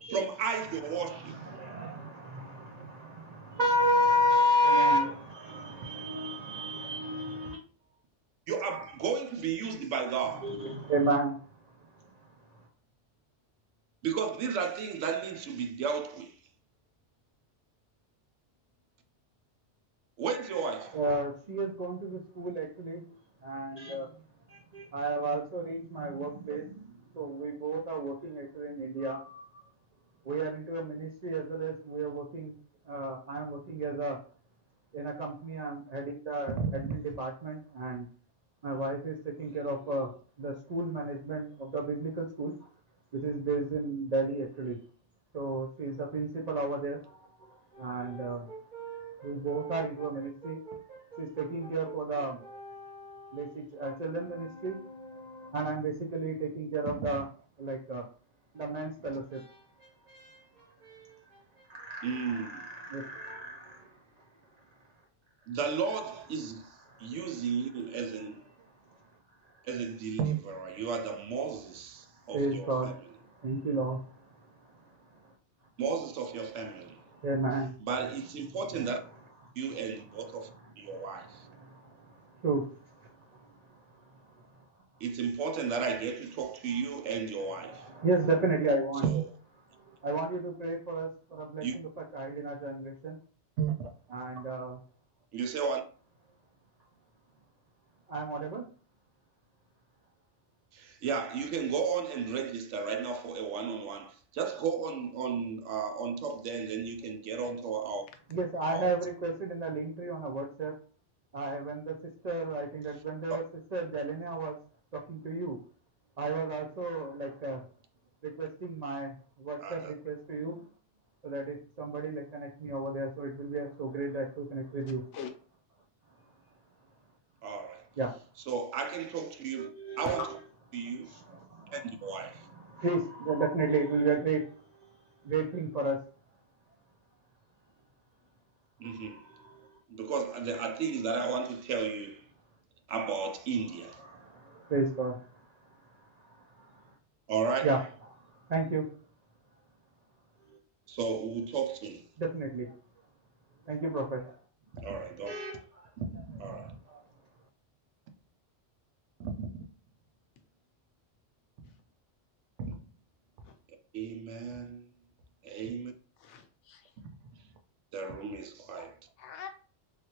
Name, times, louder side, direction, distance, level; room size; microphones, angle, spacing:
voice 1, 0.1-1.5 8.5-10.5 14.0-16.3 20.2-21.0 36.5-36.7 57.1-57.2 62.0-62.7 65.5-66.7 67.0-68.4 69.7-73.0 75.8-77.0 77.8-79.0 79.6-80.5 80.8-81.5 85.0-87.9 89.0-89.2 91.6-91.8 93.6-93.9 95.3-95.8 100.7-108.0 108.7-108.9 119.6-119.9 127.4-127.9 128.5-129.7 130.0-130.3 130.7-131.1 131.7-132.5 138.8-139.2 139.9-142.2 142.9-144.0 147.3-147.7 150.9-152.1 154.7-155.3 156.0-156.8 159.2-159.5 162.6-162.8 163.9-164.8 165.4-165.9 167.2-167.3 167.9-168.9, right 6 dB, 80° right, 0.9 m, -34 dB
voice 2, 1.1-7.6 10.3-11.4 20.9-23.0 23.4-24.1 24.5-26.8 27.1-29.6 30.3-32.5 32.9-34.2 34.9-38.1 38.6-42.5 43.1-44.8 45.3-48.5 49.2-50.6 51.2-52.6 53.3-57.3 57.6-58.1 58.5-59.4 61.7-63.9 66.9-67.2 72.3-74.1 77.1-77.8 78.7-79.0 80.9-83.4 86.7-86.8 87.6-89.1 89.8-93.2 94.1-94.8 98.1-98.7 108.3-110.7 111.3-111.9 112.2-113.4 113.7-114.6 114.9-115.6 116.2-117.6 118.2-120.6 121.2-125.0 128.0-128.1 129.6-130.2 131.0-131.8 132.6-134.6 135.2-136.0 138.8-139.7 144.1-145.3 146.6-146.7 147.6-147.8 148.5-148.9 152.2-152.8 153.7-154.4 155.2-155.8 156.9-157.0, right 2 dB, 60° right, 0.4 m, -33 dB
Brass instrument, 47.7-56.0 58.5-62.2, right 3 dB, 45° right, 0.8 m, -48 dB
voice 3, 166.2-166.9 168.8-168.9 169.2-169.5, left 6 dB, 75° left, 0.9 m, -41 dB
3.2 x 2.4 x 2.8 m
omnidirectional pair, 1.2 m